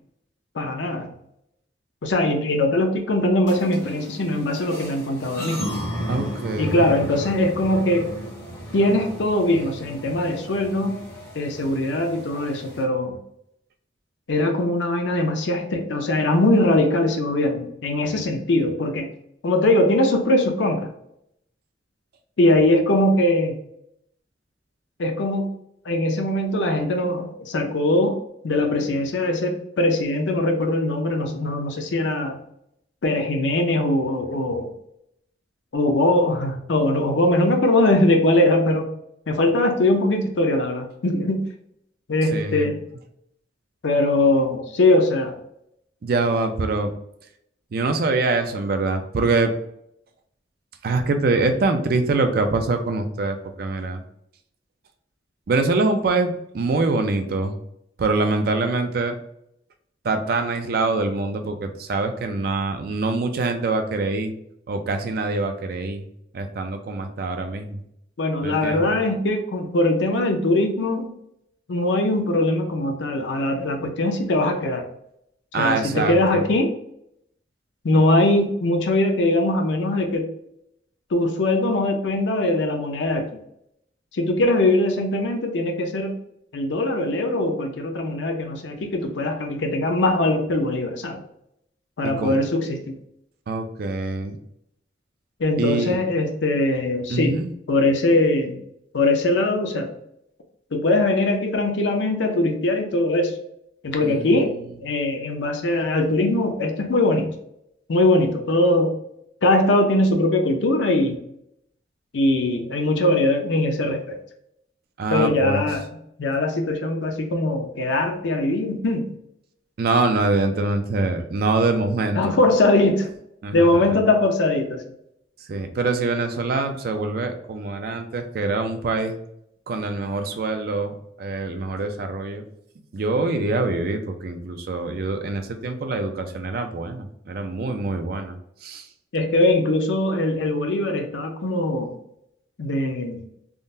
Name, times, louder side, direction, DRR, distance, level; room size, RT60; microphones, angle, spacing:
voice 1, 0.6-1.1 2.0-5.6 6.6-8.1 8.7-11.0 11.3-13.2 14.3-19.1 19.4-20.9 22.4-23.6 25.0-25.5 25.9-28.2 28.4-32.4 33.0-34.7 35.7-38.9 39.3-41.4 42.1-42.8 43.8-45.4 68.2-71.1 71.7-74.9 75.6-76.7 77.8-80.3 81.1-83.3 84.1-86.1 86.5-91.2 92.0-92.9 95.4-97.4 97.7-98.6 98.9-99.9 100.7-103.4 103.8-104.5 104.8-107.4 107.9-109.0 109.4-111.2 112.1-114.2 115.1-115.9 116.2-119.1 122.2-123.1 123.5-124.8 139.1-141.9 142.6-143.2, left 1 dB, 75° left, 4 dB, 0.5 m, -21 dB
sound 1, 3.5-12.8, equal, 20° left, 1.1 m, -34 dB
voice 2, 6.1-6.9 42.3-42.7 46.0-46.9 47.7-49.5 50.8-54.0 55.5-57.5 58.0-59.2 60.0-64.3 64.7-66.0 66.3-67.8 68.4-68.9 75.5-76.5 92.0-92.3 93.5-94.4 95.6-96.0 97.1-97.5 104.0-104.6 115.0-115.6 119.8-122.3 123.4-123.8 125.5-129.2 129.7-132.4 132.9-138.4 138.6-138.9, right 3 dB, 55° right, 7 dB, 0.4 m, -24 dB
3.6 x 2.1 x 2.6 m, 0.74 s
head